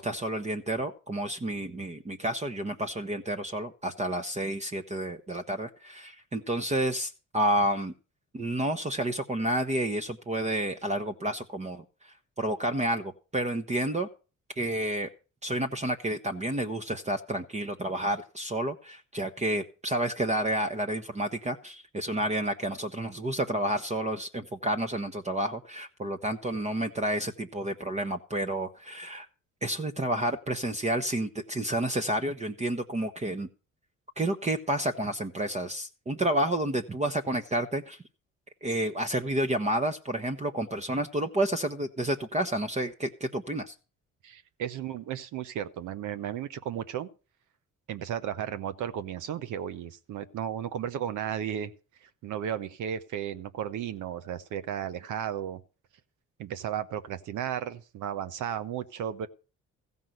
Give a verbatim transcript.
está solo el día entero, como es mi, mi, mi caso, yo me paso el día entero solo hasta las seis siete de, de la tarde. Entonces, am, no socializo con nadie y eso puede a largo plazo como provocarme algo, pero entiendo que soy una persona que también le gusta estar tranquilo, trabajar solo, ya que sabes que el área, el área de informática es un área en la que a nosotros nos gusta trabajar solos, enfocarnos en nuestro trabajo, por lo tanto no me trae ese tipo de problema, pero eso de trabajar presencial sin, te- sin ser necesario, yo entiendo como que, creo que pasa con las empresas. Un trabajo donde tú vas a conectarte, eh, hacer videollamadas, por ejemplo, con personas, tú lo puedes hacer de- desde tu casa. No sé, ¿qué, qué tú opinas? Eso es muy, es muy cierto. Me, me- a mí me chocó mucho empezar a trabajar remoto al comienzo. Dije, oye, es- no, no, no converso con nadie, no veo a mi jefe, no coordino, o sea, estoy acá alejado. Empezaba a procrastinar, no avanzaba mucho,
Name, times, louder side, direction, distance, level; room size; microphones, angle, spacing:
voice 1, 0.0-7.9 8.3-14.1 14.6-15.1 15.4-29.3 29.6-33.5 34.2-38.0 38.6-43.7, right 1 dB, 25° right, 0.9 m, -30 dB
voice 2, 44.2-47.1 47.9-51.7 52.0-55.6 56.4-59.3, right 9 dB, 85° right, 0.9 m, -34 dB
15.0 x 5.4 x 7.8 m
cardioid pair, 90°, 30 cm